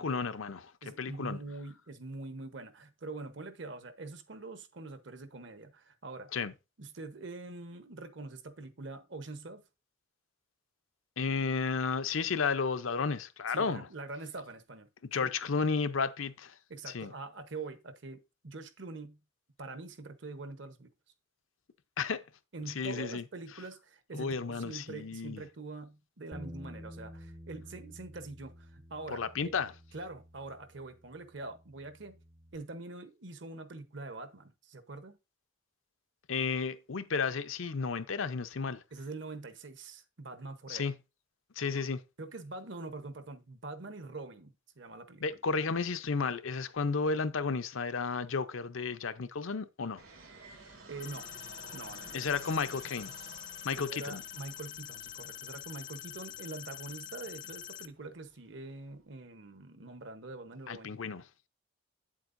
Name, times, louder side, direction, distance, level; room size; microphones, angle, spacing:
voice 1, 0.0-0.7 1.0-1.4 6.3-6.5 11.2-13.9 15.0-16.6 16.9-17.1 22.0-22.2 22.7-23.2 24.1-25.4 29.1-29.7 36.3-38.8 40.7-40.9 41.6-42.0 45.2-50.0 52.1-53.1 53.6-54.2 60.7-61.2, left 5 dB, 75° left, 0.7 m, -33 dB
voice 2, 0.8-6.3 6.8-9.6 13.5-14.9 15.2-15.3 16.7-19.2 19.6-20.9 22.5-29.5 29.9-32.2 32.5-35.1 38.9-40.9 42.2-45.4 50.9-51.3 51.7-52.3 53.8-60.9, right 3 dB, 60° right, 1.0 m, -44 dB
Bass guitar, 26.3-32.6, equal, 10° right, 0.5 m, -51 dB
Fixed-wing aircraft airplane, 50.0-59.0, right 3 dB, 85° right, 3.1 m, -54 dB
sound 1, 51.0-57.9, left 12 dB, 40° left, 0.5 m, -45 dB
8.7 x 7.5 x 2.6 m
head